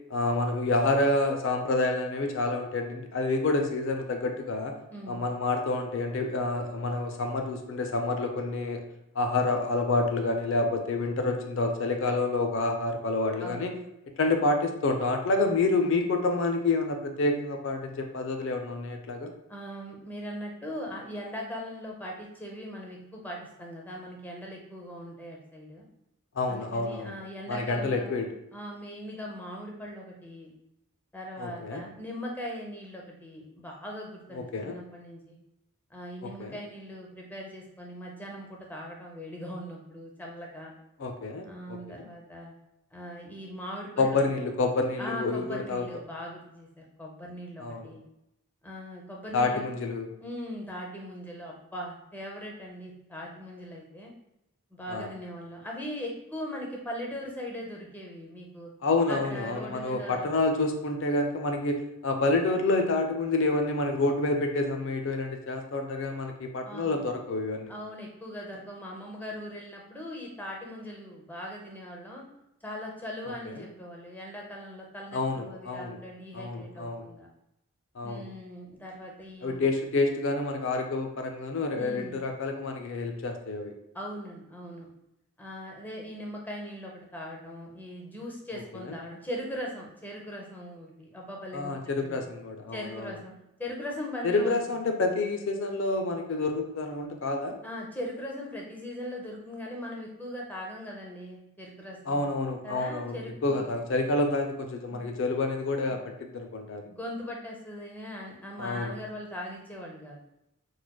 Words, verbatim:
ఆహ్, మనకు ఈ ఆహార సాంప్రదాయాలనేవి చాలా ఉంటాయండి. అవి కూడా సీజన్‌కి తగ్గట్టుగా ఆహ్, హ్మ్. మనం మారుతూ ఉంటాయి. అంటే ఆహ్, మనం సమ్మర్ చూసుకుంటే సమ్మర్‌లో కొన్ని ఆహార అలవాట్లు గానీ, లేపోతే వింటర్ వచ్చిన తర్వాత చలికాలంలో ఒక ఆహారపు అలవాట్లు గానీ, అవును. ఇట్లాంటివి పాటిస్తూ ఉంటాం. అట్లాగా మీరు మీ కుటుంబానికి ఏమన్నా ప్రత్యేకంగా పాటించే పద్ధతులేమన్నా ఉన్నాయా ఇట్లాగా? ఆహ్, మీరన్నట్టు ఆహ్, ఈ ఎండాకాలంలో పాటిచ్చేవి మనం ఎక్కువ పాటిస్తాం గదా! మనకి ఎండలెక్కువగా ఉంటాయి అటు సైడు. అవును. అందుకని అవునవును. ఆహ్, మనకి ఎండాకాలంలో ఎండలెక్కువ ఇటు. ఆహ్, మెయిన్‌గా మామిడి పళ్ళొకటి, తర్వాత ఓకే. నిమ్మకాయ నీళ్ళొకటి బాగా గుర్తుంటది ఓకే. చిన్నప్పటి నుంచి. ఆహ్, ఈ ఓకే. నిమ్మకాయ నీళ్ళు ప్రిపేర్ చేసుకొని మధ్యాహ్నం పూట తాగటం వేడిగా ఉన్నప్పుడు చల్లగా. ఓకే. ఆహ్, ఓకే. తర్వాత ఆహ్, ఈ మామిడి పళ్ళు కొబ్బరి నీళ్ళు, కొబ్బరి ఆ! నీళ్ళు ఇవి గూడా కొబ్బరి నీళ్ళు తాగుతా బా గుర్తు చేశారు. కొబ్బరి అవును. నీళ్ళొకటి. ఆ! కొబ్బరి తాటి నీళ్ళు ముంజలు. హ్మ్. తాటి ముంజలు అబ్బా! ఫేవరెట్ అండి తాటి ముంజలైతే. ఆ! బాగా తినేవాళ్ళం. అవి ఎక్కువ మనకి పల్లెటూరు సైడే దొరికేవి. మీకు అక్కడ అవునవును. అవును. రోడ్డు మనం మీద పట్టణాలు చూసుకుంటే గనుక మనకి ఆహ్, పల్లెటూరులో ఈ తాటి ముంజలు ఇవన్నీ మనకి రోడ్డు మీద పెట్టేసి అమ్మేయటం ఇలాంటివి చేస్తా ఉంటారు గానీ, మనకి ఆ! పట్టణాల్లో దొరకవు ఇవన్నీ. అవును. ఎక్కువగా దొరకవు. మా అమ్మమ్మ గారు ఊరెళ్ళినప్పుడు ఈ తాటి ముంజలు బాగా తినేవాళ్ళం. చాలా చలువ అని ఓకే. చెప్పేవాళ్ళు. ఎండాకాలంలో అవును. తలనొప్పులు అవి అవును. కాకుండా అవును. డీహైడ్రేట్ అవును. అవ్వకుండా. అవును. హ్మ్. తర్వాత ఈ అవి టేస్ట్ టేస్ట్‌గాను మనకి ఆరోగ్యపరంగాను రె హ్మ్. రెండు రకాలుగా మనకి హెల్ప్ చేస్తాయవి. అవునండి. అవును. ఆహ్, అదే ఈ నిమ్మకాయ నీళ్ళొకటి తాగటం, ఈ జ్యూస్ ఓకే. చేసుకొని తాగడం, చెరుకు రసం, చెరుకు రసం ఒకటి అబ్బా! భలే ఆ! చెరుకు గుర్తొచ్చింది. రసం గూడా. చెరుకు అవునవును. రసం, చెరుకు రసం చెరుకు బండిలో రసం అంటే ప్రతి సీజన్‌లో మనకి దొరుకుతదనుకుంటా కాదా? ఆ! చెరుకు రసం ప్రతి సీజన్‌లో దొరుకుతుంది గానీ, మనం ఎక్కువగా తాగం గదండీ చెరుకు రసం. అవునవును. కదా! అవునవును. చెరుకు ఎక్కువగా తాగం. చలికాలం తాగితే కొంచెం మనకి జలుబనేది గూడా పట్టిద్దనుకుంటా అది. గొంతు పట్టేస్తదని అన్ ఆహ్, మా అవును. నాన్నగారు వాళ్ళు తాగిచ్చేవాళ్ళు గాదు.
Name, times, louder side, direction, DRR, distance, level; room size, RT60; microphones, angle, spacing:
voice 1, 0.1-4.7 5.1-8.8 9.2-13.7 14.2-19.3 26.4-27.1 27.5-28.3 31.4-31.8 34.3-34.8 36.2-36.6 41.0-42.1 44.0-45.9 47.6-47.9 49.3-50.1 54.9-55.1 58.8-67.7 73.6-73.7 75.1-76.0 76.3-77.1 78.0-78.3 79.4-83.7 88.7-89.0 91.5-93.1 94.2-97.6 102.1-103.2 103.4-106.9 108.6-108.9, left 2 dB, 60° left, 4 dB, 0.4 m, -28 dB
voice 2, 4.9-5.2 13.4-13.8 19.5-25.8 26.5-28.1 28.5-30.5 31.1-35.4 35.9-40.7 41.4-42.5 42.9-44.2 45.0-48.0 48.6-49.6 50.2-54.1 54.7-58.7 59.1-60.3 66.6-67.0 67.7-72.2 72.6-77.3 78.0-79.6 81.8-82.2 83.9-84.9 85.4-91.7 92.0-92.2 92.7-93.3 93.6-94.6 97.6-102.2 102.6-103.7 104.9-105.1 105.9-106.0 106.8-110.2, equal, 10° left, -1 dB, 0.5 m, -40 dB
4.7 x 2.2 x 2.2 m, 0.87 s
head